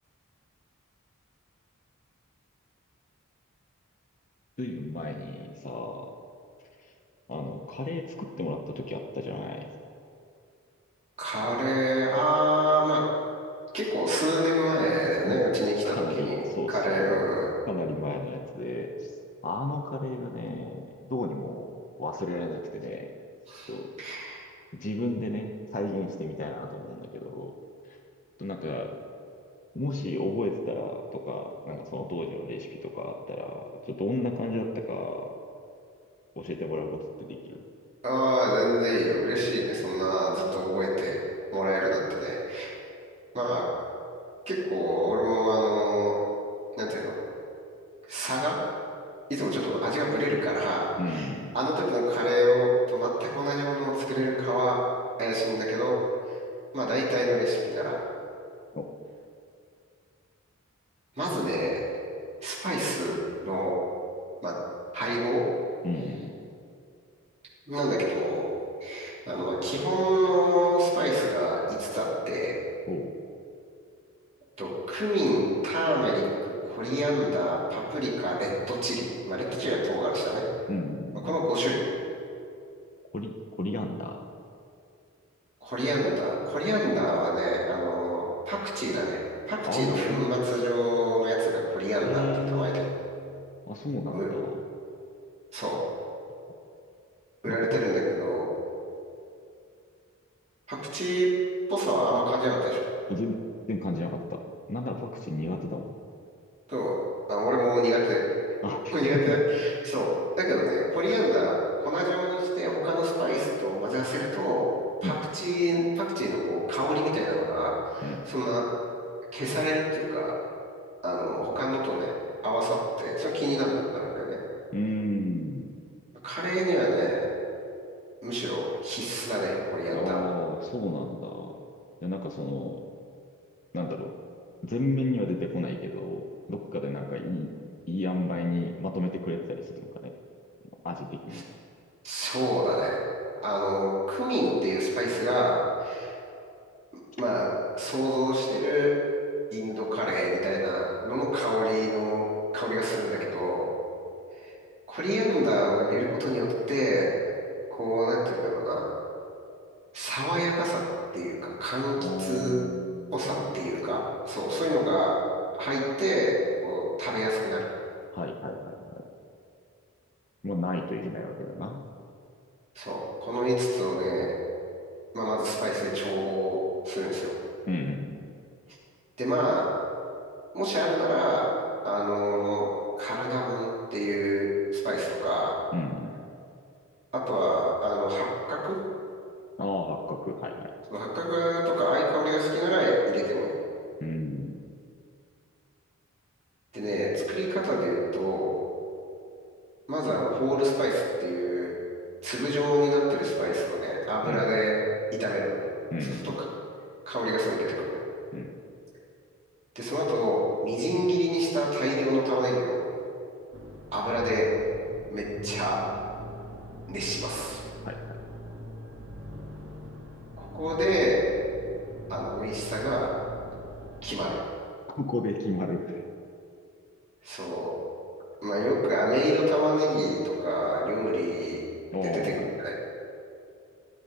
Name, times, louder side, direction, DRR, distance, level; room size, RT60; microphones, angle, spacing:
voice 1, 4.6-6.1 7.3-9.7 15.2-15.5 15.8-17.2 17.7-19.1 19.4-20.8 21.1-21.7 22.0-23.1 23.7-23.9 24.7-27.5 28.4-28.9 29.7-35.3 36.4-37.6 51.0-51.5 58.7-58.9 65.8-66.3 72.9-73.1 80.7-81.4 83.1-84.2 89.7-90.3 92.1-93.0 93.7-94.6 97.5-97.8 103.1-103.4 103.7-104.4 104.7-106.0 108.6-109.4 115.0-115.2 118.0-118.2 124.7-125.7 129.9-131.5 132.0-132.8 133.7-134.1 134.6-137.5 137.9-140.1 140.8-141.4 162.0-163.7 168.1-168.9 170.4-171.8 177.7-178.2 185.7-186.1 189.6-190.7 194.0-194.6 204.2-204.5 205.9-206.4 208.3-208.5 217.8-218.2 225.0-226.0 231.9-232.6, left 2 dB, 35° left, 3 dB, 0.8 m, -32 dB
voice 2, 11.2-13.0 13.7-16.4 16.7-17.5 23.5-23.7 24.0-24.4 38.0-41.2 41.5-42.7 43.3-43.6 44.5-46.2 46.8-47.1 48.1-48.6 49.3-51.3 51.5-54.8 55.2-55.9 56.3-56.4 56.7-57.9 61.2-61.8 62.4-63.1 63.4-63.7 64.4-64.5 64.9-65.4 67.7-68.4 68.8-72.5 74.6-80.4 81.2-81.8 85.6-89.2 89.5-92.8 94.1-94.3 95.5-95.8 97.4-98.5 100.7-101.3 101.7-102.8 106.7-106.9 107.3-108.2 108.9-111.5 111.8-114.7 115.0-118.6 119.3-120.3 121.0-122.1 122.4-124.4 126.2-127.2 128.2-130.2 142.0-143.0 143.4-146.1 147.2-147.5 147.8-148.9 149.5-152.2 152.5-153.6 154.9-157.1 157.7-158.8 159.9-160.8 161.1-162.5 163.1-164.0 164.2-165.1 165.6-166.3 166.6-167.6 172.7-174.3 175.1-176.6 176.8-177.3 179.2-179.6 180.5-181.4 181.8-182.7 183.0-185.5 187.3-188.8 190.9-193.5 196.7-198.5 199.9-201.7 202.2-204.7 205.2-205.6 206.1-206.2 207.1-207.9 209.7-212.9 213.9-214.4 215.1-215.8 216.9-217.6 220.4-221.2 222.1-223.1 224.0-224.3 227.2-227.7 228.4-231.6 232.0-232.3 232.6-232.7, equal, 30° right, -6 dB, 3.1 m, -27 dB
sound 1, 213.5-224.1, equal, 55° right, 1.9 m, -42 dB
14.0 x 10.5 x 5.3 m, 2.5 s
head